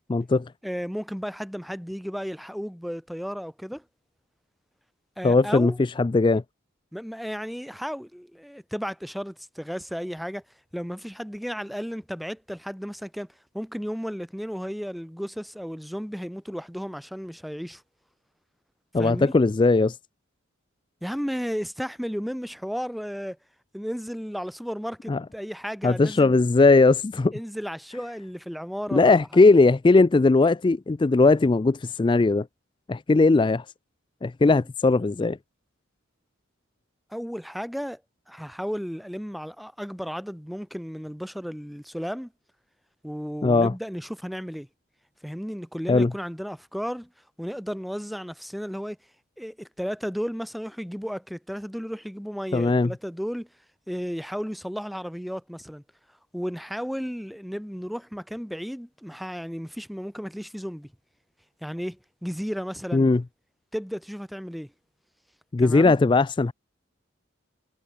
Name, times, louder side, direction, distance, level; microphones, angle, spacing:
voice 1, 0.1-0.5 5.2-6.4 18.9-20.0 25.1-25.2 25.8-27.3 28.9-32.5 32.9-33.6 34.2-35.4 43.4-43.7 45.9-46.1 52.5-52.9 62.9-63.2 65.5-66.5, left 3 dB, 25° left, 0.3 m, -19 dB
voice 2, 0.6-3.8 5.2-5.8 6.9-10.4 10.7-13.3 13.5-17.8 19.0-19.3 21.0-23.4 23.7-26.4 27.3-29.5 34.4-34.6 37.1-38.0 38.3-42.3 43.0-44.7 45.2-47.1 47.4-49.0 49.4-53.5 53.9-55.8 56.3-60.9 61.6-63.1 63.7-64.7 65.6-65.9, equal, ahead, 2.4 m, -34 dB
head